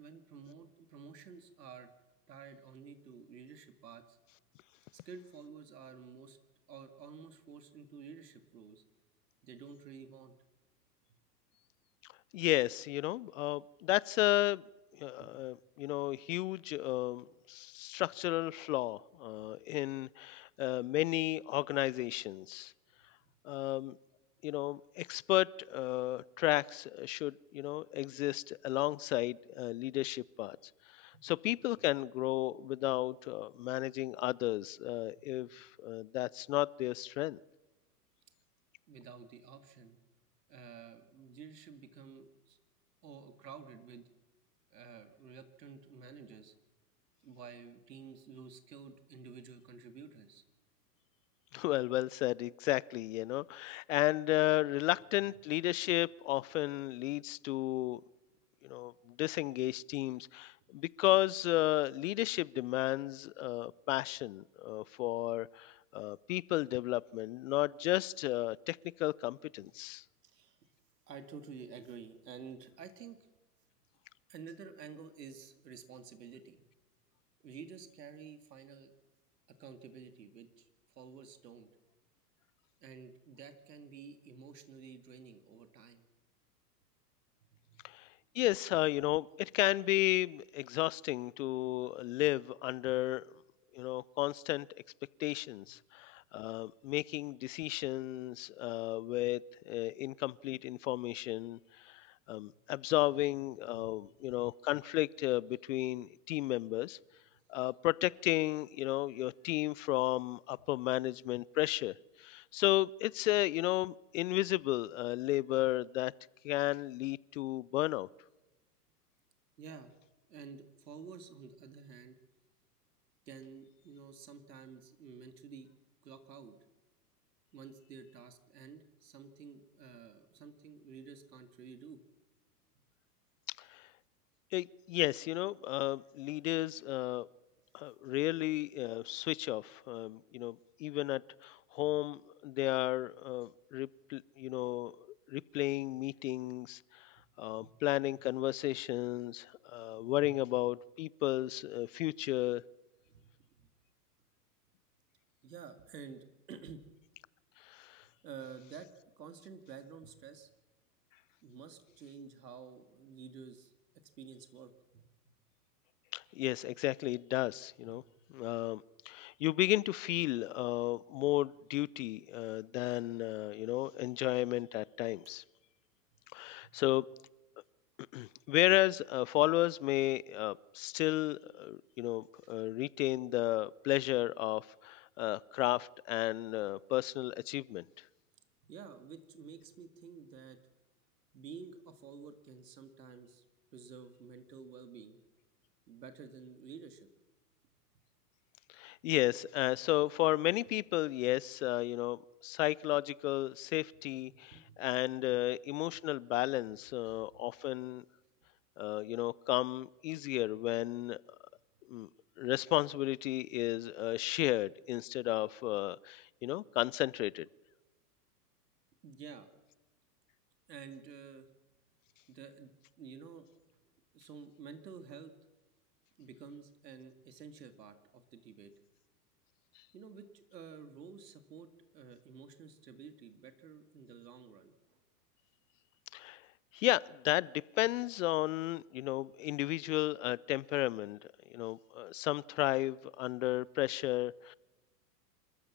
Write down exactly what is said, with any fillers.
When promote, promotions are tied only to leadership paths, skilled followers are most or almost forced into leadership roles they don't really want. Yes, you know, uh, that's a uh, you know huge um, structural flaw uh, in uh, many organizations. Um, you know, expert uh, tracks should you know exist alongside uh, leadership paths, so people can grow without uh, managing others uh, if uh, that's not their strength. Without the option, uh, leadership becomes overcrowded with uh, reluctant managers, while teams lose skilled individual contributors. Well, well said, exactly, you know. And uh, reluctant leadership often leads to, you know, disengaged teams because uh, leadership demands uh, passion uh, for uh, people development, not just uh, technical competence. I totally agree. And I think another angle is responsibility. Leaders carry final accountability, which followers don't, and that can be emotionally draining over time. Yes, uh, you know, it can be exhausting to live under, you know, constant expectations, uh, making decisions uh, with uh, incomplete information, um, absorbing, uh, you know, conflict uh, between team members, uh, protecting, you know, your team from upper management pressure. So it's a, you know, invisible uh, labor that can lead to burnout. Yeah, and followers, on the other hand, can you know sometimes mentally clock out once their task end. Something, uh, something readers can't really do. Uh, Yes, you know, uh, leaders uh, uh, rarely uh, switch off. Um, you know, even at home, they are, uh, repl- you know, replaying meetings, uh, planning conversations, uh, worrying about people's uh, future. Yeah, and uh, that constant background stress must change how leaders experience work. Yes, exactly, it does. You know, um, you begin to feel uh, more duty uh, than uh, you know enjoyment at times. So whereas uh, followers may uh, still uh, you know uh, retain the pleasure of uh, craft and uh, personal achievement. Yeah, which makes me think that being a follower can sometimes preserve mental well-being better than leadership. Yes, uh, so for many people, yes, uh, you know psychological safety and uh, emotional balance uh, often uh, you know come easier when mm, responsibility is uh, shared instead of uh, you know concentrated. Yeah, and uh, the you know so mental health becomes an essential part of the debate. You know which uh, roles support uh, emotional stability better in the long run. Yeah, that depends on you know individual uh, temperament. You know, uh, some thrive under pressure,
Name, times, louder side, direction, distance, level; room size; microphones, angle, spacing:
voice 1, 0.0-1.9 2.3-4.2 4.9-6.4 6.7-8.8 9.4-10.4 15.2-15.3 19.4-19.5 31.1-31.2 35.2-35.3 38.9-40.0 40.5-42.6 43.0-44.1 44.7-46.5 47.2-50.4 70.2-70.7 71.1-73.3 74.3-76.7 77.4-78.9 79.5-81.7 82.8-86.1 87.7-87.9 102.5-102.6 103.7-104.1 119.6-119.9 120.3-122.2 123.3-125.7 126.0-126.6 127.5-132.0 147.2-147.8 149.9-150.4 153.1-153.7 155.4-156.8 158.0-158.9 159.2-160.5 161.4-163.7 164.2-165.1 167.9-168.1 175.3-175.4 176.5-176.7 182.4-182.5 188.6-190.6 191.3-193.4 193.7-195.2 195.9-197.1 204.3-204.9 207.1-207.4 219.0-219.5 220.7-221.5 222.3-223.5 224.1-225.3 226.2-228.7 229.9-235.0, right 6 dB, 85° right, 2.2 m, -51 dB
voice 2, 12.3-14.6 14.9-22.7 23.4-24.0 24.4-30.6 30.9-37.4 51.5-58.0 58.6-70.0 87.8-88.1 88.3-93.2 93.7-94.7 95.2-107.0 107.5-116.1 116.4-118.1 133.6-133.9 134.5-137.3 137.7-145.0 145.3-147.1 147.4-152.6 157.6-158.0 166.1-168.0 168.3-175.4 176.3-177.1 178.1-187.8 198.7-208.0 208.8-211.2 211.9-212.1 212.4-217.5 236.1-236.4 236.7-241.2 241.5-244.5, left 17 dB, 55° left, 0.6 m, -33 dB
27.0 x 13.5 x 7.3 m
hypercardioid pair, 125°, 48 cm